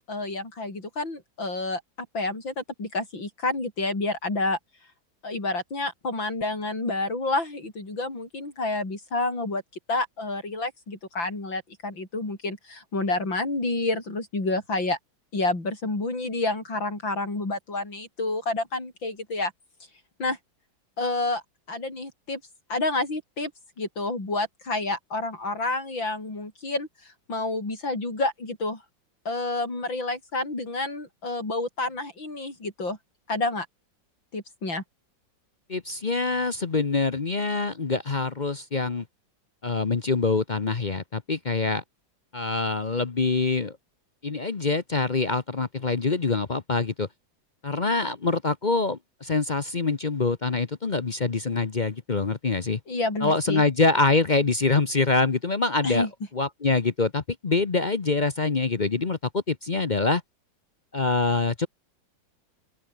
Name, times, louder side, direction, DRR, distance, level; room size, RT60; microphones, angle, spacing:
voice 1, 0.1-1.8 2.1-4.6 5.2-9.6 9.9-15.0 15.3-19.5 20.2-20.4 21.0-21.4 21.7-22.4 22.7-23.5 23.8-26.9 27.3-28.8 29.3-33.0 33.3-33.7 34.3-34.8 52.9-53.6 55.8-56.1, left 2 dB, 80° left, 7.7 m, -29 dB
voice 2, 35.7-39.0 39.6-41.8 42.3-43.8 44.2-47.1 47.6-52.8 53.2-56.1 56.3-60.2 60.9-61.7, left 3 dB, 35° left, 0.8 m, -25 dB
open air
omnidirectional pair, 2.0 m